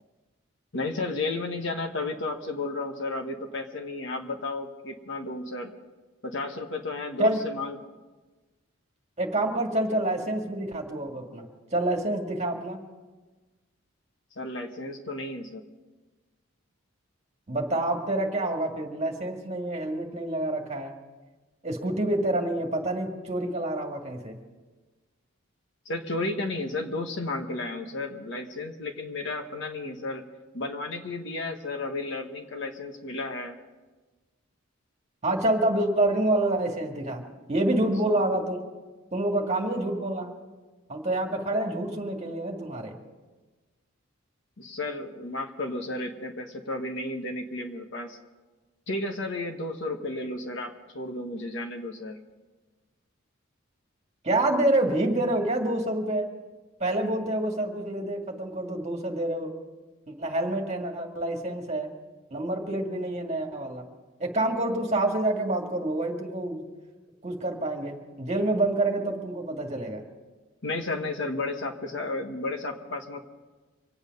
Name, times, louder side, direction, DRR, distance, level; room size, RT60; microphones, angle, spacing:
voice 1, 0.7-5.7 6.2-7.8 14.4-15.6 25.8-30.2 30.5-33.6 44.6-48.2 48.9-52.2 70.6-73.2, left 2 dB, 55° left, 4 dB, 1.4 m, -33 dB
voice 2, 9.2-11.4 11.7-12.8 17.5-20.9 21.6-24.4 35.2-37.2 37.5-38.6 39.1-40.3 40.9-42.9 54.2-56.3 56.8-59.5 60.1-61.9 62.3-63.8 64.2-66.6 67.2-70.0, right 1 dB, 30° right, 1 dB, 2.0 m, -27 dB
25.0 x 8.9 x 5.4 m, 1.2 s
head